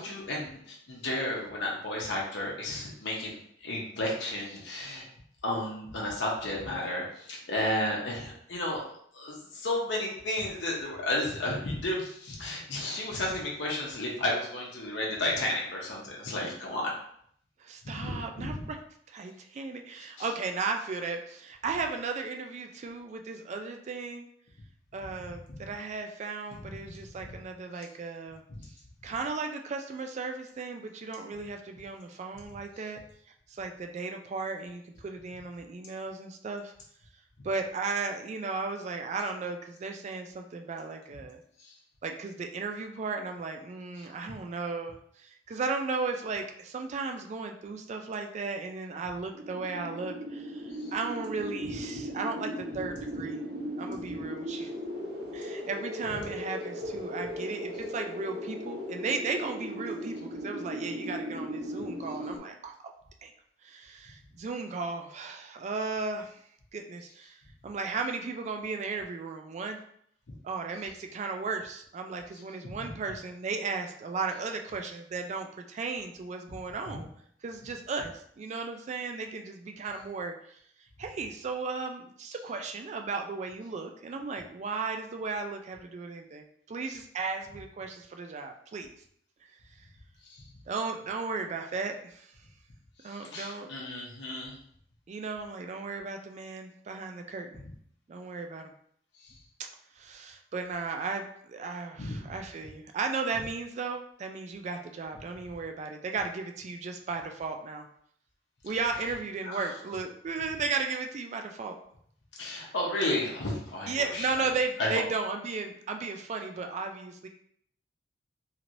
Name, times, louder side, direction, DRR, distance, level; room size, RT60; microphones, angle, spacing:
voice 1, 0.0-5.1 5.4-16.9 17.8-18.7 20.2-20.4 25.2-25.7 26.6-26.8 27.2-27.3 28.5-28.6 41.6-41.7 44.0-44.1 50.8-50.9 51.7-51.8 56.1-56.3 70.7-70.9 72.3-72.9 74.3-74.4 76.8-77.0 90.2-90.4 93.0-94.6 97.5-97.7 99.2-99.4 102.0-102.2 103.3-103.4 108.8-109.2 109.4-109.8 112.4-115.0, left 1 dB, 75° left, -3 dB, 0.8 m, -33 dB
voice 2, 17.6-18.8 19.1-24.3 24.9-28.4 29.0-33.0 33.5-36.7 37.4-41.4 42.0-53.4 53.8-54.7 55.3-62.7 63.2-63.3 63.6-66.4 66.7-69.8 70.4-77.1 77.4-80.6 81.0-89.0 90.7-92.3 93.0-93.7 95.1-97.6 98.1-98.7 100.0-107.9 108.6-111.8 113.9-117.3, right 4 dB, 40° right, 4 dB, 0.3 m, -35 dB
sound 1, 49.3-62.4, equal, 80° right, 0.9 m, -37 dB
2.9 x 2.8 x 2.6 m, 0.66 s
head